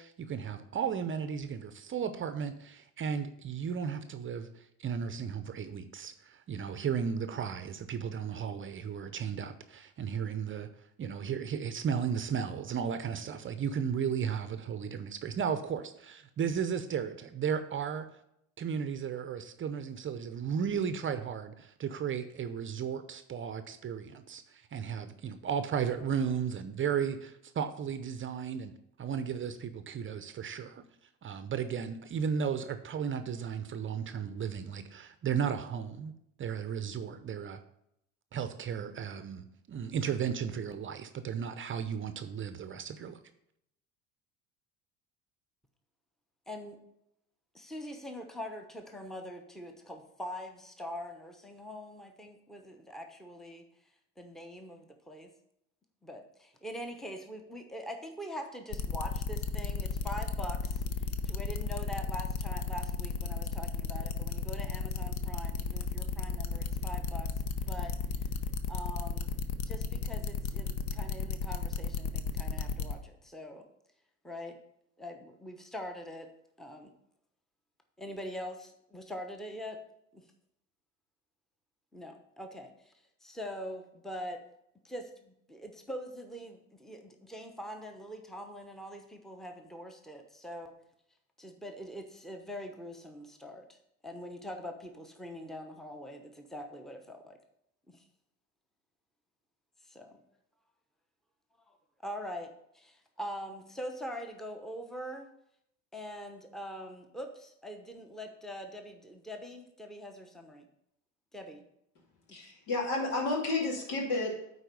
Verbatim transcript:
You can have all the amenities. You can have your full apartment, and you don't have to live in a nursing home for eight weeks. You know, hearing the cries of people down the hallway who are chained up, and hearing the, you know, hear, hear, smelling the smells and all that kind of stuff. Like, you can really have a totally different experience. Now, of course, this is a stereotype. There are communities that are, or skilled nursing facilities that have really tried hard to create a resort spa experience and have, you know, all private rooms and very thoughtfully designed. And I want to give those people kudos for sure. Um, but again, even those are probably not designed for long-term living. Like, they're not a home. They're a resort. They're a healthcare um, intervention for your life, but they're not how you want to live the rest of your life. And Susie Singer Carter took her mother to, it's called Five Star Nursing Home, I think was it actually the name of the place. But in any case, we, we I think we have to just watch this thing. It's five bucks. I didn't know that last time, last week when I was talking about it, but when you go to Amazon Prime, even if you're a Prime member, it's five bucks. But um, just because it's, it's kind of in the conversation, I think you kind of have to watch it. So, right, I, we've started it. Um, anybody else started it yet? No, okay. So, but just, it's supposedly, Jane Fonda and Lily Tomlin and all these people have endorsed it. So, just, but it, it's a very gruesome start. And when you talk about people screaming down the hallway, that's exactly what it felt like. So, all right. Um, so sorry to go over. And, um, oops, I didn't let uh, Debbie, Debbie, Debbie has her summary. Debbie. Yeah, I'm, I'm okay to skip it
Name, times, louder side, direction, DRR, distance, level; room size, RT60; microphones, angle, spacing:
voice 1, 0.0-10.7 11.0-18.1 18.6-28.7 29.0-30.8 31.2-36.1 36.4-37.6 38.3-43.2, right 7 dB, 30° right, 10 dB, 0.7 m, -34 dB
voice 2, 46.5-46.8 47.5-53.6 54.2-55.3 56.0-67.3 67.7-67.9 68.7-69.3 69.6-73.6 74.2-74.6 75.0-76.3 76.6-76.9 78.0-79.8 80.1-80.2 81.9-82.9 83.2-84.4 84.8-90.7 91.4-93.8 94.0-97.4 97.9-98.0 99.8-100.2 101.7-101.8 102.0-105.3 105.9-110.7 111.3-111.7, equal, ahead, 5 dB, 1.0 m, -43 dB
sound 1, 58.7-72.9, left 5 dB, 50° left, 0.9 m, -34 dB
voice 3, 112.3-114.6, left 2 dB, 70° left, -1 dB, 2.6 m, -31 dB
9.2 x 4.2 x 5.2 m, 0.77 s
hypercardioid pair, 80°, 38 cm